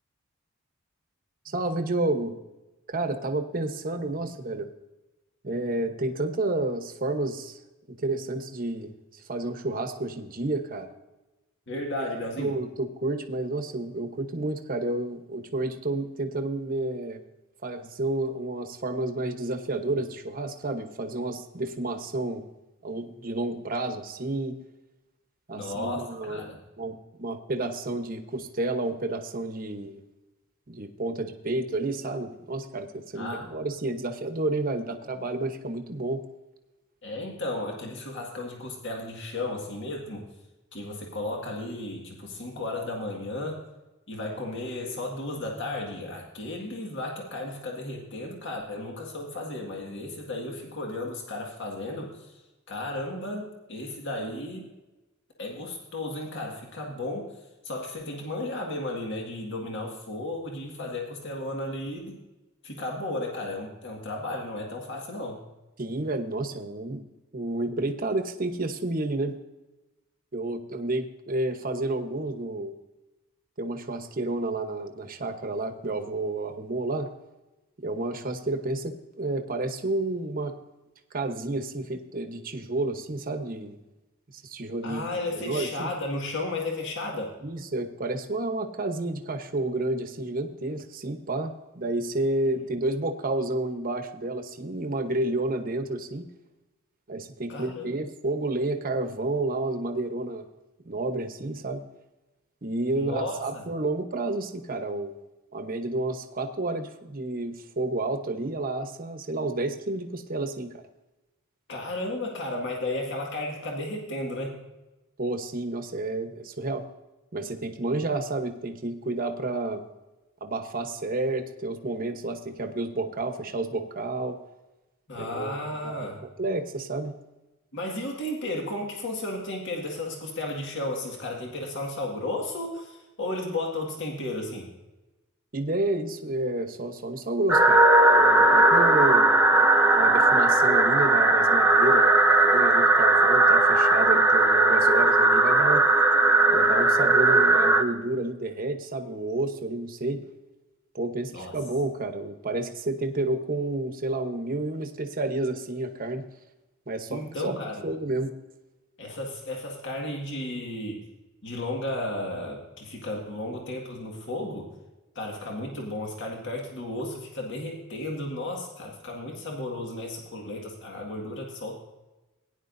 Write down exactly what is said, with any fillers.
Salve, Diogo. Cara, tava pensando, nossa, velho, é, tem tantas formas interessantes de se fazer um churrasco hoje em dia, cara. Verdade, Tu, Leozinho. tu curte, mas nossa, eu, eu curto muito, cara. Eu, ultimamente eu tô tentando me, fazer um- umas formas mais desafiadoras de churrasco, sabe? Fazer umas defumação a lo- de longo prazo, assim, assar Nossa, uma, cara. uma, uma pedação de costela, um pedação de de ponta de peito ali, sabe? Nossa, cara, tá sendo bem da hora, Ah, assim, é desafiador, hein, velho? Dá trabalho, mas fica muito bom. é então, aquele churrascão de costela de chão, assim mesmo, que você coloca ali, tipo, cinco horas da manhã e vai comer só duas da tarde. Aqueles lá que a carne fica derretendo, cara, eu nunca soube fazer, mas esses daí eu fico olhando os caras fazendo. Caramba, esse daí é gostoso, hein, cara? Fica bom. Só que você tem que manjar mesmo ali, né? De dominar o fogo, de fazer a costelona ali ficar boa, né, cara? É um, é um trabalho, não é tão fácil, não. Sim, velho, nossa, é um, uma empreitada que você tem que assumir ali, né? Eu andei é, fazendo alguns no... Tem uma churrasqueirona lá na, na chácara lá que meu avô arrumou lá. E é uma churrasqueira, pensa, é, parece um- uma casinha assim, feita de tijolo, assim, sabe? De, esses tijolinhos Ah, ela é menores, assim. fechada no chão, mas é fechada? Isso, é, parece uma, uma casinha de cachorro grande, assim, gigantesca, assim, pá. Daí você tem dois bocalzão embaixo dela, assim, e uma grelhona dentro, assim. Aí você tem que Caramba. meter fogo, lenha, carvão, lá, umas madeironas nobres, assim, sabe? E assar Nossa. por longo prazo, assim, cara. O- a média de umas quatro horas de, de fogo alto ali, ela assa, sei lá, uns dez quilos de costela, assim, cara. Caramba, cara, mas daí aquela carne fica derretendo, né? Pô, assim, nossa, é, é surreal. Mas você tem que manjar, sabe? Tem que cuidar pra abafar certo, tem uns momentos lá, você tem que abrir os bocal, fechar os bocal. É uma parada Ah. complexa, sabe? Mas e o tempero? Como que funciona o tempero dessas costelas de chão, assim? Os caras temperam só no sal grosso ou eles botam outros temperos, assim? Ideia é isso, é só, só no sal grosso, cara. É, o próprio a defumação ali, né, da- das madeiras, da, da lenha ali, do carvão, tá fechado ali por longas horas ali, vai dar um, é, dar um sabor, no- a gordura ali derrete, sabe? O osso ali, não sei. Pô, pensa que fica bom, Nossa. cara. Parece que você temperou com, sei lá, um mil e uma especiarias assim a carne, mas só, Então, só com cara. fogo mesmo. Essas, essas carnes de, de longa, que fica longo tempo no fogo, cara, fica muito bom. As carnes perto do osso fica derretendo. Nossa, cara, fica muito saboroso, né? Suculento, a a gordura solta.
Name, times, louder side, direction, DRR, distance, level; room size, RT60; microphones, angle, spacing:
voice 1, 1.4-2.4 2.9-4.7 5.4-7.6 7.9-10.9 12.4-17.2 17.6-22.5 22.8-24.6 25.5-30.0 30.7-36.2 65.8-67.0 67.3-69.4 70.3-72.7 73.6-77.1 77.8-80.5 81.1-83.8 84.3-85.9 87.4-96.3 97.1-100.5 100.8-101.8 102.6-105.1 105.5-110.8 115.2-116.8 117.3-119.8 120.4-124.4 125.2-127.2 135.5-137.8 138.1-139.3 139.6-145.9 146.5-150.2 150.9-156.2 156.9-157.5 157.8-158.3, right 2 dB, 40° right, 6 dB, 1.0 m, -30 dB
voice 2, 11.7-12.5 25.5-26.6 33.1-33.5 37.0-40.2 40.7-43.6 44.1-52.3 52.7-54.7 55.4-57.3 57.6-62.2 62.6-65.4 84.8-87.3 97.5-97.9 103.0-103.6 111.7-114.6 117.9-118.0 125.1-126.2 127.7-134.7 151.3-151.5 157.1-157.8 159.0-161.0 161.4-164.7 165.2-171.8, left 1 dB, 55° left, 0 dB, 1.9 m, -34 dB
sound 1, 137.5-147.8, right 2 dB, 10° right, 0.8 m, -18 dB
17.5 x 10.5 x 2.7 m, 1.0 s
head